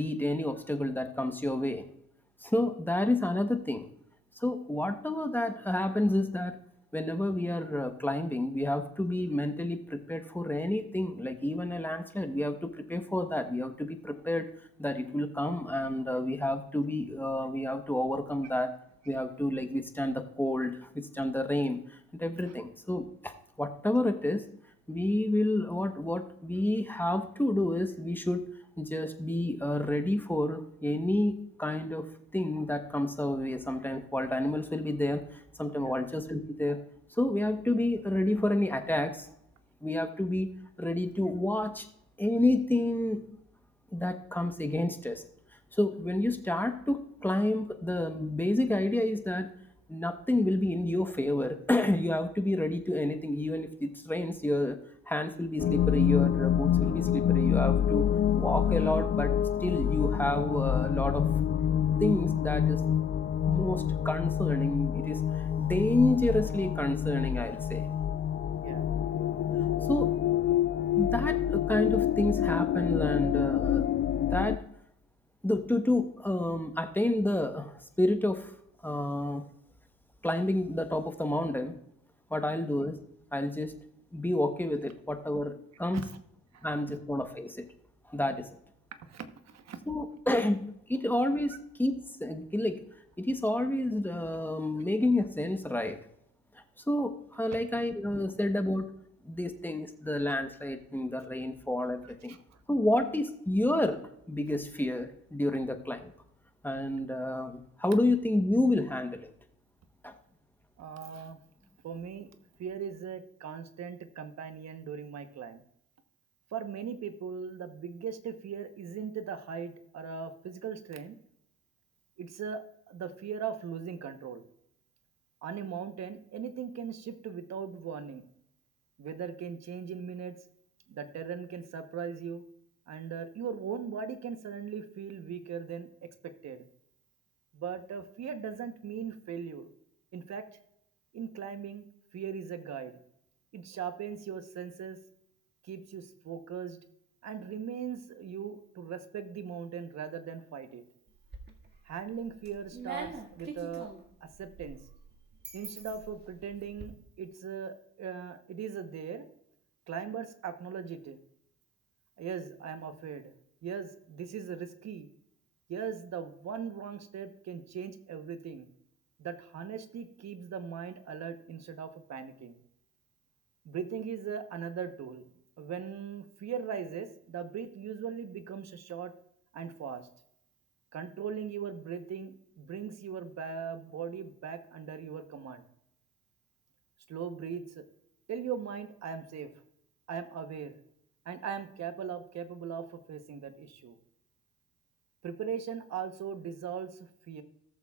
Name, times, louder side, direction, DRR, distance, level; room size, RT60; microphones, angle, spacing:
voice 1, 0.0-1.8 2.4-3.9 4.4-6.6 6.9-14.5 14.8-18.7 19.1-24.5 24.9-28.5 28.8-32.1 32.3-36.8 37.2-39.3 39.8-41.9 42.2-43.2 43.9-45.2 45.7-49.5 49.9-54.8 55.1-58.1 58.4-61.3 62.0-62.8 63.5-67.9 69.9-70.1 71.0-73.9 74.2-74.6 75.4-78.5 78.8-79.4 80.2-81.7 82.3-83.0 83.3-83.7 84.1-86.1 86.6-87.7 88.1-88.5 89.9-92.8 93.2-96.0 96.9-98.9 99.2-102.4 102.7-104.0 104.3-106.1 106.6-109.3 110.0-110.1, left 1 dB, 5° left, 6 dB, 1.1 m, -30 dB
sound 1, 55.6-74.6, left 10 dB, 40° left, 0.5 m, -27 dB
voice 2, 89.0-89.8 102.3-102.4 110.8-111.4 111.8-112.3 112.6-115.6 116.5-121.2 122.2-124.4 125.4-128.2 129.0-130.4 130.9-132.4 132.9-135.9 136.2-136.7 137.5-139.7 140.1-140.4 141.1-141.8 142.1-143.0 143.5-145.0 145.6-146.8 147.2-150.8 151.8-153.9 154.4-154.8 155.5-159.2 159.9-161.2 162.2-163.3 163.6-165.1 165.7-168.7 169.2-172.6 173.6-175.2 175.6-179.1 179.5-180.1 180.9-185.6 187.1-187.8 188.3-189.5 190.1-190.8 191.2-194.0 195.2-197.0 197.3-197.4, right 7 dB, 60° right, 8 dB, 1.2 m, -39 dB
sound 2, 151.1-151.8 152.2-156.8, right 3 dB, 35° right, 2.0 m, -44 dB
18.5 x 7.1 x 2.4 m, 0.74 s
cardioid pair, 90°, 30 cm